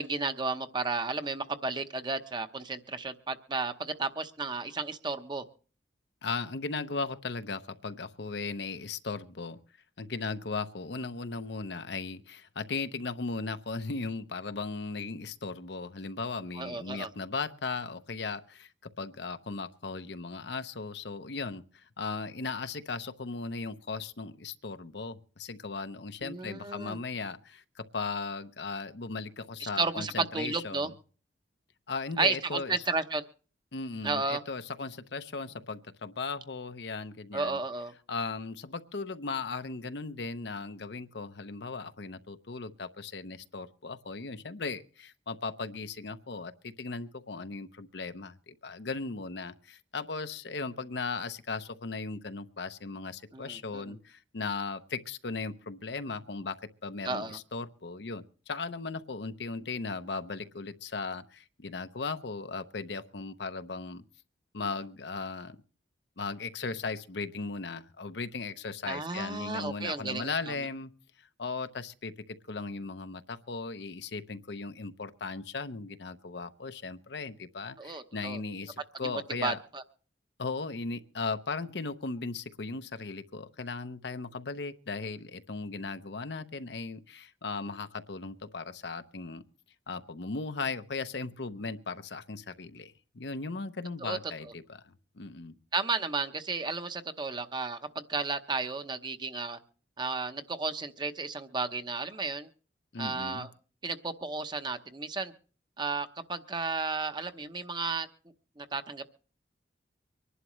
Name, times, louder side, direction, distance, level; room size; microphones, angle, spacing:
voice 1, 0.0-5.4 16.6-17.1 26.2-27.0 29.6-30.9 32.2-33.2 34.0-34.4 37.3-37.9 53.3-54.0 57.0-57.4 68.8-70.5 77.8-78.4 79.0-79.1 79.4-79.8 94.0-94.2 95.7-99.6 100.0-102.5 103.0-103.5 103.8-105.3 105.8-108.1 108.6-109.1, right 3 dB, 25° right, 0.8 m, -33 dB
voice 2, 6.2-9.6 10.0-30.9 31.9-32.8 33.7-37.6 38.1-64.0 64.5-65.6 66.2-70.9 71.4-79.6 80.4-89.4 89.9-95.6 102.9-103.5, left 4 dB, 65° left, 0.7 m, -37 dB
24.5 x 11.0 x 3.1 m
head